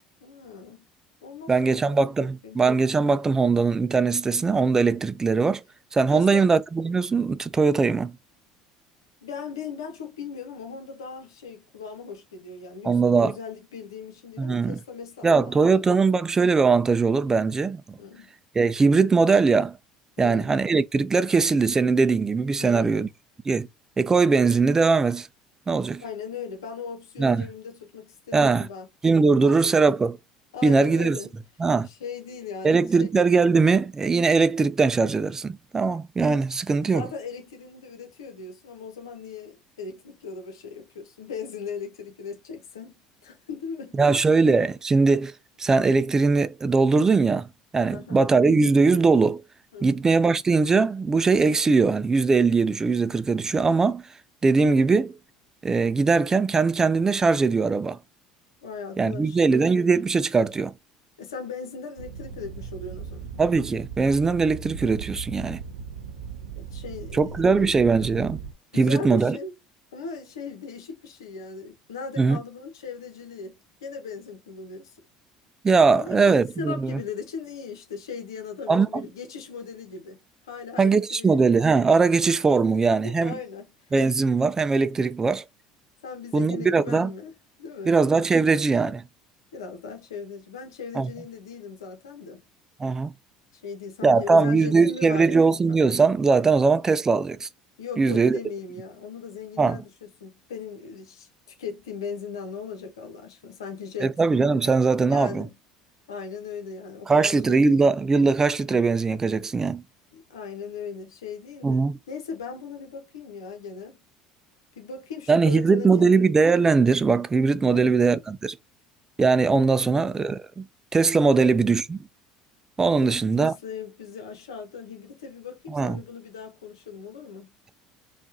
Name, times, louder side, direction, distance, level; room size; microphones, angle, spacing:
voice 1, 0.2-0.8 1.2-1.8 2.2-2.6 6.1-6.5 9.2-16.0 18.0-18.3 20.2-20.5 22.6-23.0 26.0-28.9 29.4-29.7 30.5-31.4 31.8-33.1 36.8-44.1 47.9-48.2 49.7-50.0 58.6-59.7 61.2-63.3 66.6-67.7 68.7-69.5 69.9-75.0 75.9-80.2 80.4-81.4 83.0-83.7 86.0-87.3 87.6-88.0 89.5-92.4 93.5-95.7 97.8-104.1 104.6-105.5 106.1-107.9 110.1-114.0 114.7-116.3 117.6-118.0 119.7-120.0 121.3-121.6 123.0-127.5, left 5 dB, 90° left, 1.0 m, -38 dB
voice 2, 1.5-5.6 5.9-8.1 12.8-13.3 14.4-14.8 15.2-18.0 18.6-19.8 20.2-23.1 23.5-23.7 24.0-25.3 25.7-26.0 27.2-27.5 28.3-28.7 29.0-30.2 30.6-31.2 31.6-31.9 32.6-37.0 44.0-45.3 45.6-47.5 47.7-49.4 49.8-54.0 54.4-55.1 55.6-58.0 59.0-60.7 63.4-65.6 67.1-68.4 68.8-69.4 72.2-72.4 75.6-77.0 78.7-79.0 80.8-83.4 83.9-85.4 86.3-87.1 87.9-89.0 91.0-91.1 92.8-93.1 94.0-97.5 98.0-98.4 99.6-99.8 104.0-105.5 107.1-109.8 111.6-112.0 115.3-118.6 119.2-120.6 120.9-122.0 122.8-123.5 125.7-126.0, right 4 dB, 25° right, 0.4 m, -21 dB
sound 1, 62.0-68.5, right 6 dB, 85° right, 0.6 m, -38 dB
4.5 x 2.5 x 2.8 m
hypercardioid pair, 75°, 2 cm